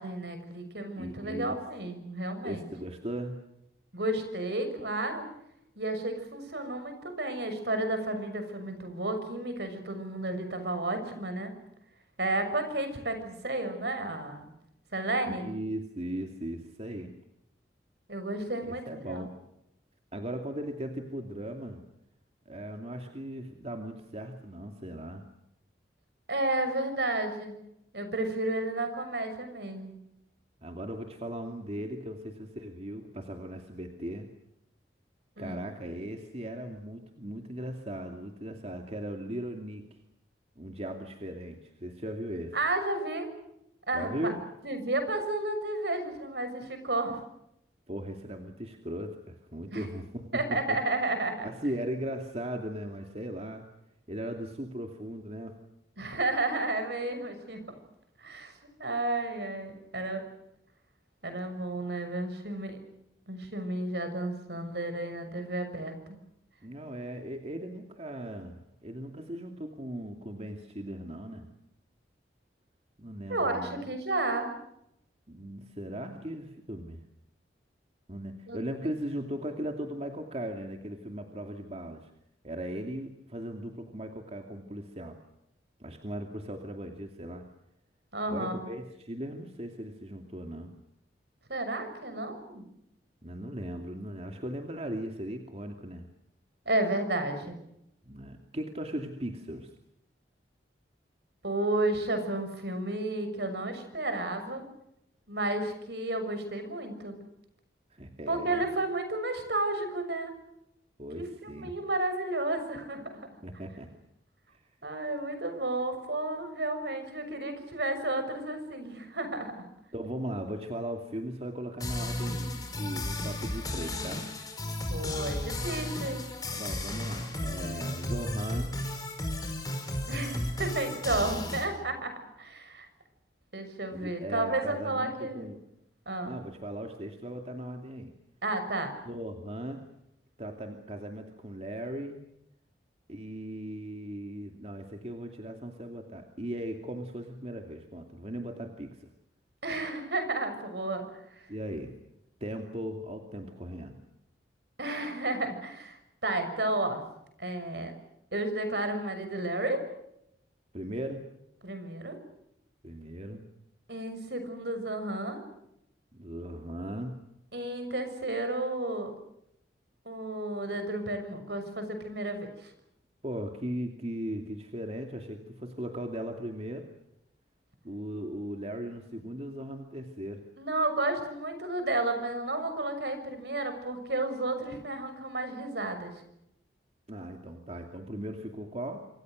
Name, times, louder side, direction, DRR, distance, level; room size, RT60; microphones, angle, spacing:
voice 1, 0.0-2.6 3.9-5.2 5.8-11.5 12.2-14.5 14.9-15.5 18.1-19.2 26.3-27.6 27.9-30.0 35.4-35.6 42.5-43.3 43.9-44.3 44.6-47.2 49.7-49.9 50.3-51.5 56.0-57.6 58.2-58.5 58.8-60.2 61.2-62.8 63.3-66.2 73.3-74.5 78.5-78.6 88.1-88.7 91.5-92.6 96.6-97.5 101.4-104.6 105.3-107.1 108.3-110.3 111.2-113.3 114.8-119.5 124.9-126.2 130.0-132.9 133.5-135.5 136.1-136.3 138.4-138.9 149.6-151.0 154.8-157.0 157.4-157.9 158.3-159.8 161.6-162.2 163.9-165.4 167.5-169.2 170.0-172.7 180.6-186.1, right 2 dB, 70° right, 8 dB, 6.5 m, -32 dB
voice 2, 1.0-1.6 2.4-3.4 15.3-17.1 18.6-19.3 20.1-21.8 22.5-25.2 30.6-34.3 35.4-40.0 40.6-42.5 43.9-44.4 47.9-50.3 50.7-50.8 51.4-53.6 54.1-55.6 66.6-71.5 73.0-73.9 75.3-77.0 78.1-82.1 82.4-85.2 85.8-87.5 88.3-90.7 93.2-96.0 98.0-99.7 107.9-108.6 111.0-111.7 113.4-113.9 114.5-114.6 119.9-124.3 126.5-128.7 133.9-135.6 136.2-138.1 139.1-139.8 140.4-142.2 143.1-149.1 151.5-151.9 152.4-154.0 160.7-161.3 162.8-163.5 166.1-167.1 173.2-176.9 177.8-180.5 187.1-189.1, right 1 dB, 35° right, 4 dB, 2.6 m, -38 dB
sound 1, 121.8-131.7, left 1 dB, 20° left, 5.5 m, -34 dB
27.5 x 26.0 x 6.5 m, 0.80 s
head